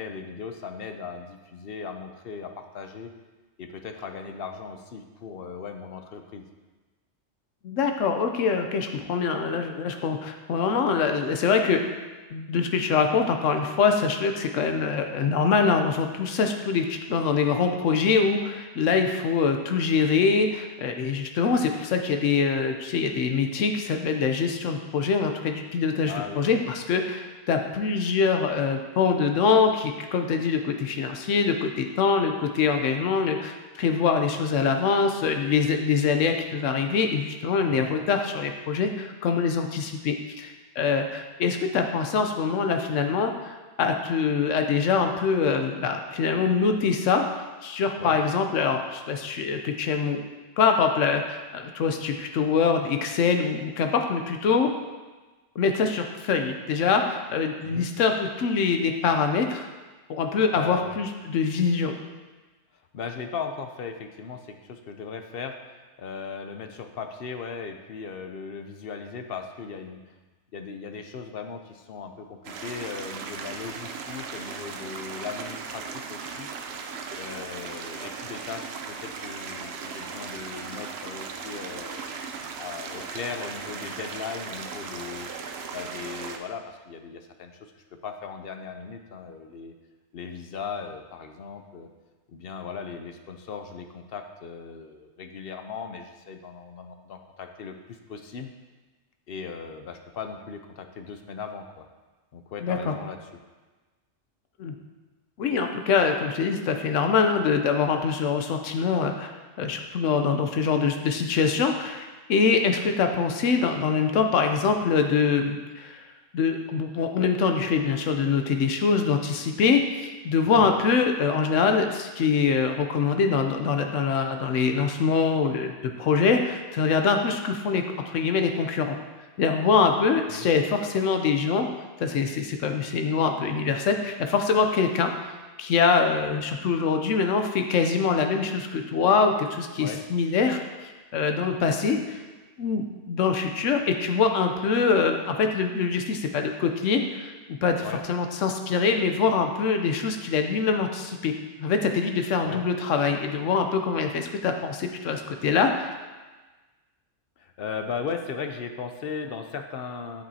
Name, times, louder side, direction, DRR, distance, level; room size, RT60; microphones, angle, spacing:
voice 1, 0.0-3.1 3.6-6.4 26.0-26.4 37.7-37.9 48.0-48.2 57.6-57.9 60.5-60.9 62.9-70.0 70.5-76.5 77.1-82.2 82.6-85.3 85.7-89.7 90.1-91.9 92.3-98.5 99.3-101.9 102.3-103.3 120.4-120.7 130.3-130.5 139.8-140.0 147.8-148.0 152.4-152.6 157.4-160.2, left 5 dB, 60° left, 6 dB, 0.7 m, -37 dB
voice 2, 7.6-11.8 12.3-47.2 47.6-50.2 50.6-54.7 55.6-59.7 60.1-62.0 102.6-102.9 104.6-104.7 105.4-109.3 109.6-116.0 116.3-129.0 129.4-131.7 132.0-135.1 135.6-142.2 142.6-155.9, left 5 dB, 90° left, 5 dB, 1.0 m, -24 dB
sound 1, 72.4-86.4, right 5 dB, 65° right, 0.8 m, -37 dB
8.8 x 7.3 x 2.7 m, 1.2 s
omnidirectional pair, 1.2 m